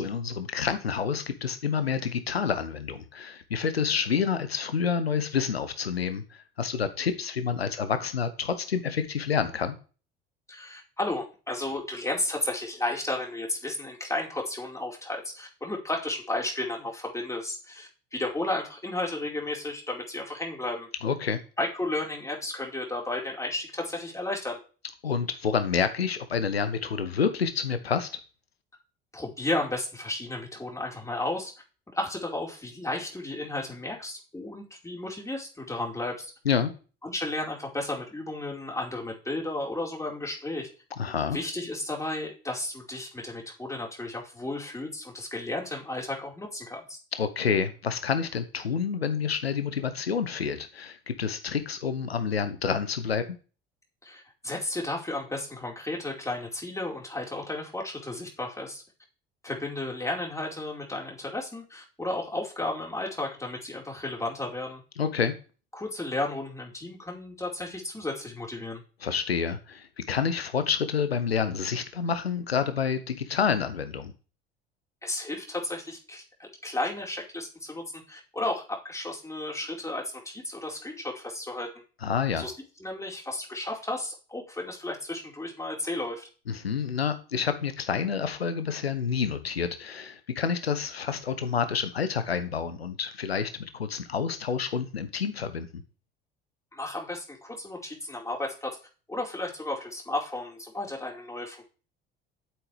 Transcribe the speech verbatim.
In unserem Krankenhaus gibt es immer mehr digitale Anwendungen. Mir fällt es schwerer als früher, neues Wissen aufzunehmen. Hast du da Tipps, wie man als Erwachsener trotzdem effektiv lernen kann? Hallo, also du lernst tatsächlich leichter, wenn du jetzt Wissen in kleinen Portionen aufteilst und mit praktischen Beispielen dann auch verbindest. Wiederhole einfach Inhalte regelmäßig, damit sie einfach hängen bleiben. Okay. Microlearning-Apps können dir dabei den Einstieg tatsächlich erleichtern. Und woran merke ich, ob eine Lernmethode wirklich zu mir passt? Probier am besten verschiedene Methoden einfach mal aus und achte darauf, wie leicht du die Inhalte merkst und wie motivierst du daran bleibst. Ja. Manche lernen einfach besser mit Übungen, andere mit Bilder oder sogar im Gespräch. Aha. Wichtig ist dabei, dass du dich mit der Methode natürlich auch wohlfühlst und das Gelernte im Alltag auch nutzen kannst. Okay. Was kann ich denn tun, wenn mir schnell die Motivation fehlt? Gibt es Tricks, um am Lernen dran zu bleiben? Setz dir dafür am besten konkrete kleine Ziele und halte auch deine Fortschritte sichtbar fest. Verbinde Lerninhalte mit deinen Interessen oder auch Aufgaben im Alltag, damit sie einfach relevanter werden. Okay. Kurze Lernrunden im Team können tatsächlich zusätzlich motivieren. Verstehe. Wie kann ich Fortschritte beim Lernen sichtbar machen, gerade bei digitalen Anwendungen? Es hilft tatsächlich, k- kleine Checklisten zu nutzen oder auch abgeschlossene Schritte als Notiz oder Screenshot festzuhalten. Ah So ja. siehst du nämlich, was du geschafft hast, auch wenn es vielleicht zwischendurch mal zäh läuft. Mhm, na, ich habe mir kleine Erfolge bisher nie notiert. Wie kann ich das fast automatisch im Alltag einbauen und vielleicht mit kurzen Austauschrunden im Team verbinden? Mach am besten kurze Notizen am Arbeitsplatz oder vielleicht sogar auf dem Smartphone, sobald er eine neue Funktion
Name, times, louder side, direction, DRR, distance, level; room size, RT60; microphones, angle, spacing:
voice 1, 0.0-9.8 21.0-21.4 25.0-28.1 36.4-36.7 41.0-41.4 47.2-53.4 65.0-65.3 69.0-74.1 82.0-82.4 86.5-95.7, left 6 dB, 85° left, 10 dB, 1.1 m, -28 dB
voice 2, 10.5-20.9 21.6-24.6 29.1-31.5 31.9-36.3 37.0-40.7 41.3-47.0 54.0-58.8 59.4-64.8 65.7-68.8 75.0-81.7 82.4-82.5 82.8-86.3 96.7-98.8 99.1-101.6, left 2 dB, 10° left, -1 dB, 4.5 m, -33 dB
12.5 x 8.2 x 3.4 m, 0.36 s
figure-of-eight pair, 60°, 30 cm